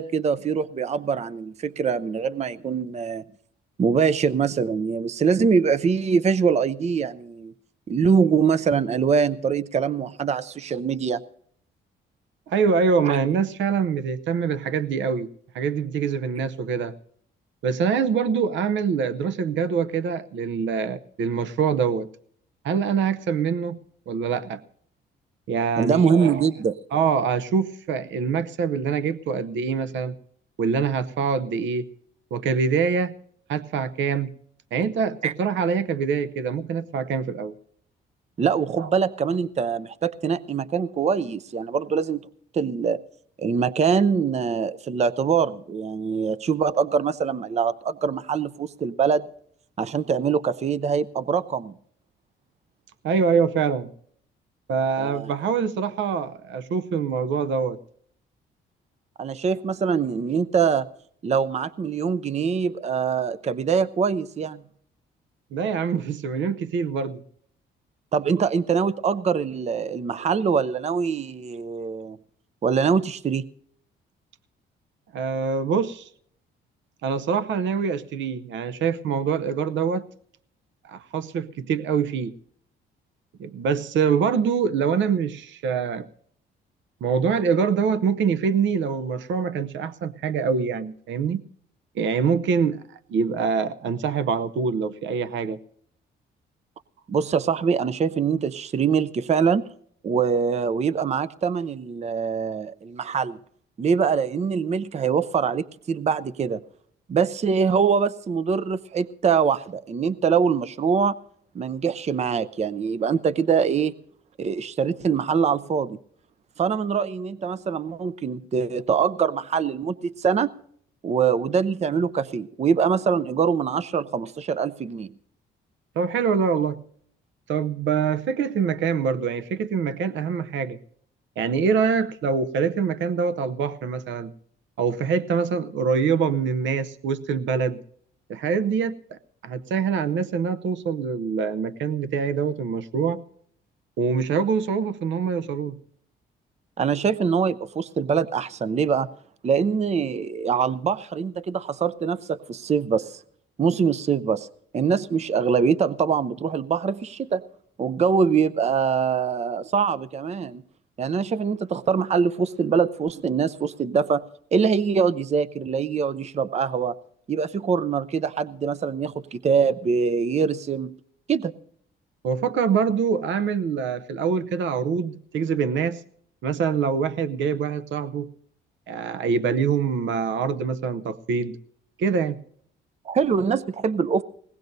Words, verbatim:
كده في روح بيعبر عن الفكره من غير ما يكون آه، مباشر مثلا يعني. بس لازم يبقى في فيجوال اي دي يعني، اللوجو مثلا، الوان، طريقه كلام موحده على السوشيال ميديا. ايوه ايوه، ما الناس فعلا بتهتم بالحاجات دي قوي، الحاجات دي بتجذب الناس وكده. بس انا عايز برضو اعمل دراسة جدوى كده لل... للمشروع دوت، هل انا هكسب منه ولا لا ده يعني؟ مهم جدا. اه، اشوف المكسب اللي انا جبته قد ايه مثلا، واللي انا هدفعه قد ايه، وكبداية هدفع كام. يعني انت تقترح عليا كبداية كده ممكن ادفع كام في الاول؟ لا وخد بالك كمان انت محتاج تنقي مكان كويس يعني، برضو لازم تحط ال- المكان آه، في الاعتبار يعني. تشوف بقى تأجر مثلا، لو هتأجر محل في وسط البلد عشان تعمله كافيه ده هيبقى برقم. ايوه ايوه فعلا. فبحاول الصراحة اشوف الموضوع دوت. فأنا شايف مثلا إن أنت لو معاك مليون جنيه يبقى كبداية كويس يعني. ده يا عم بس مليون كتير برضه. طب أنت أنت ناوي تأجر ال- المحل ولا ناوي ولا ناوي تشتريه؟ أه بص، انا صراحة ناوي اشتريه، يعني شايف موضوع الايجار دوت هصرف كتير قوي فيه. بس برضو لو انا مش، موضوع الايجار دوت ممكن يفيدني لو المشروع ما كانش احسن حاجة قوي، يعني فاهمني؟ يعني ممكن يبقى انسحب على طول لو في اي حاجة. بص يا صاحبي، انا شايف ان انت تشتري ملك فعلا و... ويبقى معاك تمن ال- المحل. ليه بقى؟ لان الملك هيوفر عليك كتير بعد كده. بس هو بس مضر في حتة واحدة، ان انت لو المشروع ما نجحش معاك يعني يبقى انت كده ايه، إيه، اشتريت المحل على الفاضي. فانا من رأيي ان انت مثلا ممكن ت- تأجر محل لمدة سنة و... وده اللي تعمله كافيه، ويبقى مثلا ايجاره من عشرة ل خمستاشر الف جنيه. طب حلو ده والله. طب آه، فكرة المكان برضو، يعني فكرة المكان أهم حاجة. يعني إيه رأيك لو خليت المكان دوت على البحر مثلا، أو في حتة مثلا قريبة من الناس وسط البلد؟ الحاجات ديت هتسهل على الناس إنها توصل للمكان بتاعي دوت المشروع، ومش هيواجهوا صعوبة في إن هم يوصلوا له. انا شايف ان هو يبقى في وسط البلد احسن. ليه بقى؟ لان على البحر انت كده حصرت نفسك في الصيف بس، موسم الصيف بس. الناس مش اغلبيتها طبعا بتروح البحر في الشتاء، والجو بيبقى صعب كمان. يعني انا شايف ان انت تختار محل في وسط البلد، في وسط الناس، في وسط الدفا. اللي هيجي يقعد يذاكر، اللي هيجي يقعد يشرب قهوة، يبقى في كورنر كده حد مثلا ياخد كتاب يرسم كده. وبفكر برضو أعمل آه، في الأول كده عروض تجذب الناس. مثلا لو واحد جايب واحد صاحبه، آه، يبقى ليهم آه، عرض مثلا تخفيض كده يعني. حلو، الناس بتحب الاوفر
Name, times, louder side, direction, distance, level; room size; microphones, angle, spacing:
voice 1, 0.0-3.2 3.8-7.5 7.9-11.2 13.0-13.1 25.8-26.7 35.2-35.3 38.4-42.2 42.5-43.0 43.4-49.3 49.8-51.7 55.0-55.3 59.2-60.9 61.2-64.6 68.1-72.2 72.6-73.5 97.1-99.6 100.0-103.4 103.8-106.6 107.1-111.2 111.5-113.9 114.4-116.0 116.6-120.5 121.0-125.1 146.8-149.1 149.4-153.2 153.6-154.5 154.7-157.4 157.8-160.6 161.0-164.2 164.5-166.9 167.3-170.9 171.3-171.5 183.1-184.2, right 6 dB, 35° right, 0.6 m, -23 dB
voice 2, 12.5-15.3 15.5-17.0 17.6-22.1 22.6-23.8 24.1-24.6 25.5-26.5 26.9-30.1 30.6-31.9 32.3-33.1 33.5-34.3 34.7-37.5 38.8-38.9 53.0-53.9 54.7-57.8 65.5-67.2 75.1-76.1 77.0-80.1 80.8-82.3 83.4-86.1 87.0-91.4 92.0-92.8 93.1-95.6 126.0-126.8 127.5-130.8 131.4-134.3 134.8-137.8 138.3-143.2 144.0-145.8 172.2-176.0 176.4-178.3 178.9-181.6 182.0-182.4, right 6 dB, 70° right, 0.7 m, -24 dB
20.5 x 18.0 x 2.6 m
cardioid pair, 90°, 20 cm